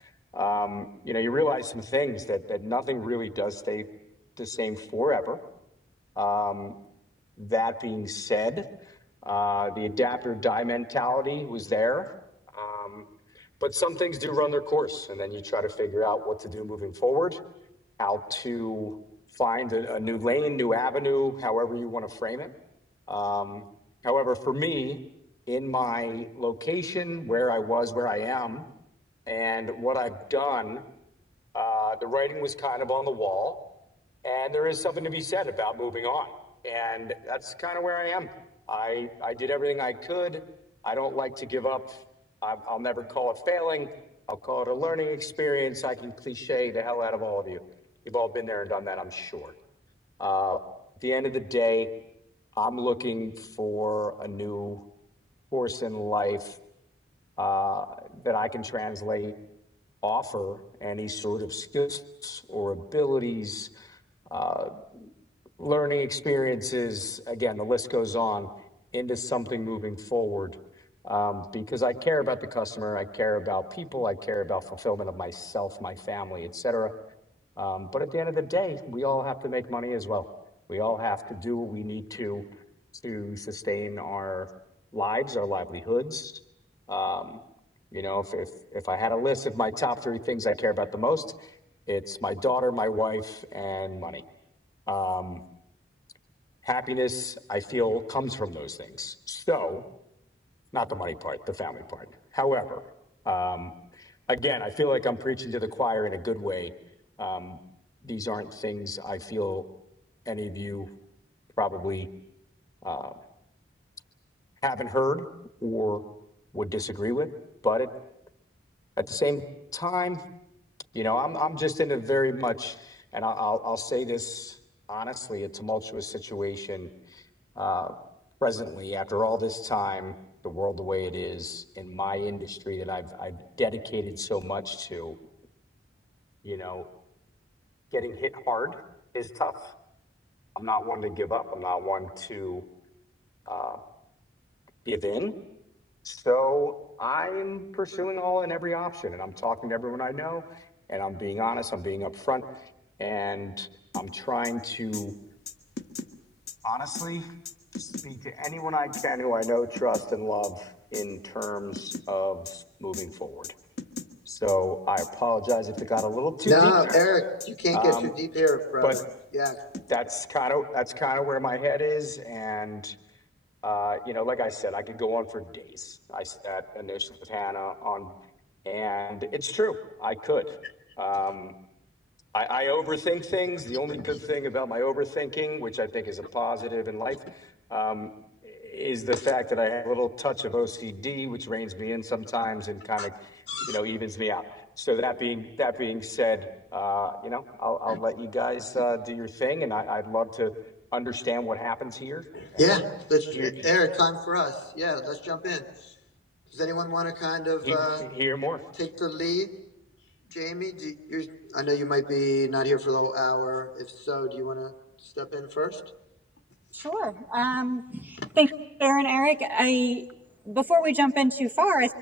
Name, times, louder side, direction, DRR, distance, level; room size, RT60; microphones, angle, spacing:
voice 1, 0.3-3.8 4.4-5.4 6.2-6.8 7.4-8.9 9.2-12.1 12.5-13.0 13.3-17.4 18.0-18.9 19.3-22.5 23.1-23.6 24.0-25.0 25.5-28.6 29.3-30.8 31.5-33.6 34.2-36.3 36.6-38.3 38.7-40.4 40.8-42.0 42.4-43.9 44.3-47.6 48.0-49.5 50.2-50.6 51.0-51.9 52.6-54.8 55.5-56.6 57.4-59.3 60.0-64.0 64.3-65.1 65.6-68.5 68.9-70.5 71.0-76.9 77.6-80.2 80.7-82.4 83.0-84.5 84.9-86.4 86.9-87.4 87.9-88.5 88.7-91.5 91.9-94.2 94.9-95.4 96.6-99.8 100.7-102.0 102.3-102.8 103.2-106.7 107.2-107.6 108.0-109.6 110.3-110.9 111.6-112.1 112.8-113.1 114.6-115.2 115.6-116.0 116.5-117.3 117.6-117.9 119.0-119.4 119.7-120.2 120.9-124.6 124.9-127.2 127.6-127.9 128.4-130.1 130.4-135.1 136.4-136.9 137.9-138.8 139.1-139.7 140.5-142.6 143.5-143.8 144.9-145.3 146.0-146.7 147.0-152.7 153.0-153.7 153.9-155.1 156.6-157.3 157.8-163.5 164.3-167.0 167.7-168.1 168.8-169.0 169.9-173.0 173.6-178.1 178.6-180.6 181.0-181.5 182.3-188.1 188.4-196.5 196.7-200.5 200.9-202.2 202.7-202.8 203.3-203.5 207.6-208.6, left 1 dB, 20° left, 8 dB, 1.3 m, -29 dB
sound 1, 153.9-154.1 154.4-154.5 154.9-155.1 155.5-156.1 156.5-156.6 157.0-157.1 157.5-158.1 158.4-158.5 158.9-159.1 159.4-160.1 160.4-160.5 160.9-161.1 161.4-162.1 162.5-162.6 162.9-163.1 163.4-163.5 163.8-164.1 164.5-164.6 165.0-165.1 165.5-166.1 166.5-166.6 166.9-167.1 167.4-168.0 168.5-168.6 168.9-169.0 169.5-170.0, left 4 dB, 60° left, 1.4 m, -37 dB
voice 2, 166.4-169.0 169.3-169.6 184.1-184.2 193.0-193.1 193.5-193.8 197.9-198.0 202.3-202.8 203.1-205.7 206.5-208.0 208.8-209.5 210.3-214.7 215.0-215.8 216.8-216.9 218.2-218.3, left 1 dB, 80° left, 6 dB, 2.1 m, -25 dB
voice 3, 216.7-218.5 218.8-220.0 220.5-221.9, right 1 dB, 10° right, 4 dB, 1.0 m, -24 dB
26.0 x 26.0 x 7.7 m, 0.80 s
head